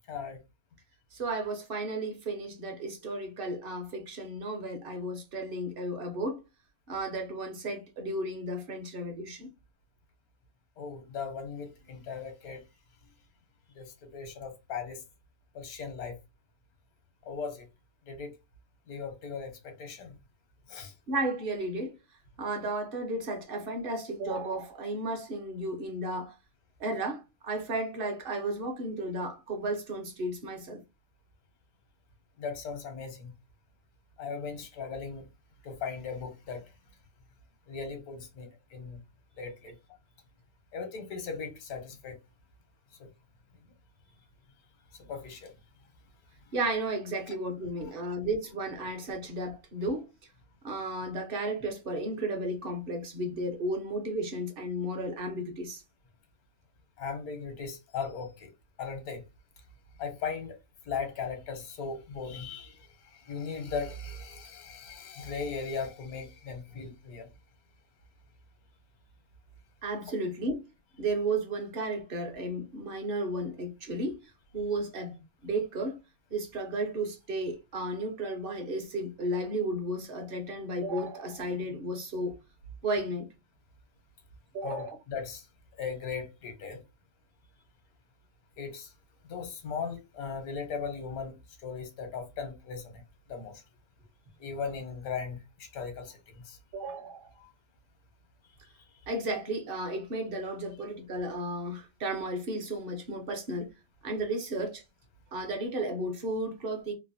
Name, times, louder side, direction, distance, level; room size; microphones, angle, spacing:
voice 1, 0.1-0.4 10.8-12.6 13.8-15.0 15.5-16.2 17.3-17.6 18.1-18.3 18.9-20.2 20.7-20.9 32.4-33.3 34.2-35.2 35.6-36.6 37.7-39.0 39.4-39.7 40.7-42.1 45.1-45.5 47.3-47.4 57.0-58.5 58.8-59.2 60.0-60.6 60.9-62.9 63.2-67.3 84.6-85.4 85.8-86.8 88.6-88.9 89.3-91.4 91.6-93.0 93.3-93.6 94.4-96.6 97.4-97.5, left 5 dB, 85° left, 1.3 m, -38 dB
voice 2, 1.1-6.4 6.9-9.5 21.1-21.9 22.4-26.3 26.8-30.8 46.5-50.1 50.6-55.8 69.8-70.7 71.0-74.2 74.5-76.0 76.3-82.3 82.8-83.3 84.5-85.0 96.7-97.3 99.1-103.7 104.0-104.8 105.3-106.9, right 1 dB, 45° right, 0.8 m, -33 dB
3.1 x 2.1 x 2.6 m
omnidirectional pair, 1.5 m